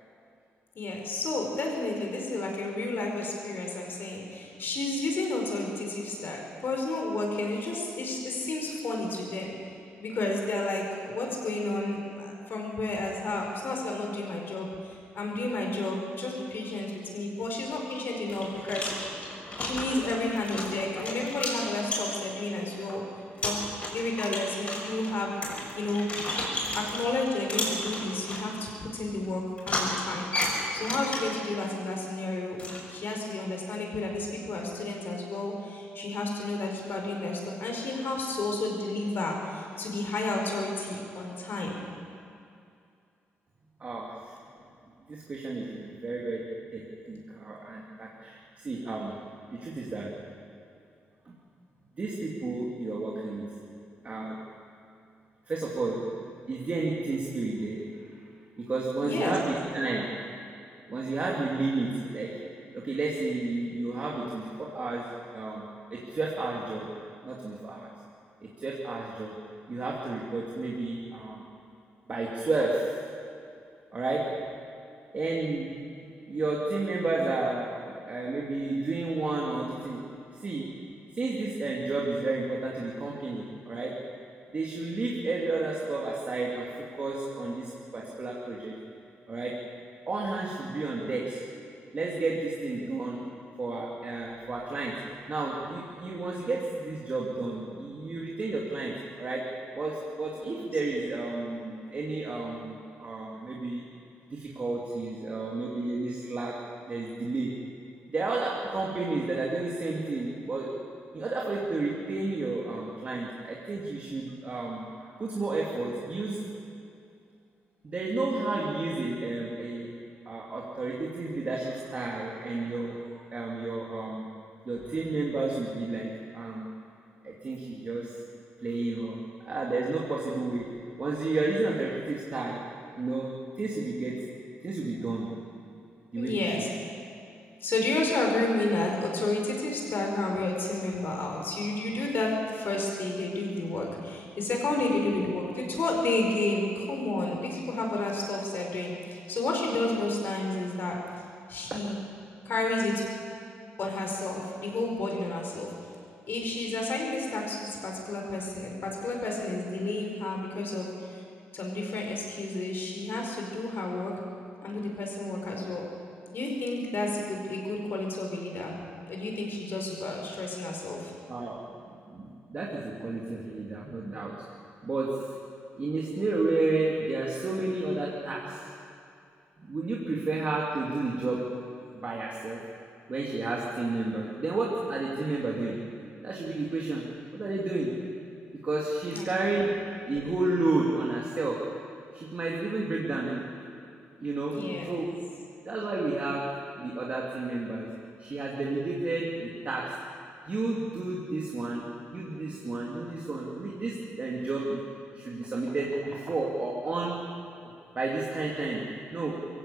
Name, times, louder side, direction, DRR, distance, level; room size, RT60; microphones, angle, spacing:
voice 1, 0.7-9.5 10.0-18.9 19.6-23.0 23.4-23.6 23.9-25.3 25.7-26.0 26.7-30.2 30.7-32.6 32.9-41.8 59.0-59.4 100.4-100.6 136.1-136.7 137.6-151.0 151.5-151.9 152.4-153.0 153.8-155.7 156.3-161.2 161.5-164.1 164.6-165.8 166.3-168.7 169.1-171.1 189.1-189.3 194.5-194.9, left 2 dB, 55° left, 1 dB, 4.8 m, -31 dB
sound 1, 17.7-17.8 18.3-22.4 22.9-23.0 23.4-27.1 27.5-28.4 29.6-31.4 32.6-32.8, left 2 dB, 30° left, 6.6 m, -33 dB
voice 2, 43.8-44.4 45.1-49.2 49.5-50.2 51.3-51.4 52.0-53.5 54.0-54.4 55.5-58.2 58.6-60.3 60.9-62.5 62.7-67.0 67.2-67.9 68.4-69.4 69.7-71.5 72.1-73.1 73.9-74.5 75.1-75.9 76.3-80.8 81.1-84.1 84.5-88.8 89.3-89.7 90.1-91.5 91.9-103.8 104.3-107.6 108.1-110.8 111.1-116.5 117.8-120.0 120.3-124.3 124.6-126.7 127.2-128.2 128.6-134.3 134.6-135.4 136.1-136.7 171.3-174.4 174.8-175.4 175.8-178.7 179.6-181.7 181.9-182.7 183.1-185.9 186.2-188.1 188.6-191.8 192.1-193.5 194.2-195.3 195.6-197.9 198.2-200.1 200.5-204.9 205.1-209.5, right 2 dB, 35° right, -3 dB, 2.6 m, -32 dB
23.0 x 16.0 x 8.5 m, 2.5 s
cardioid pair, 130°, 4 cm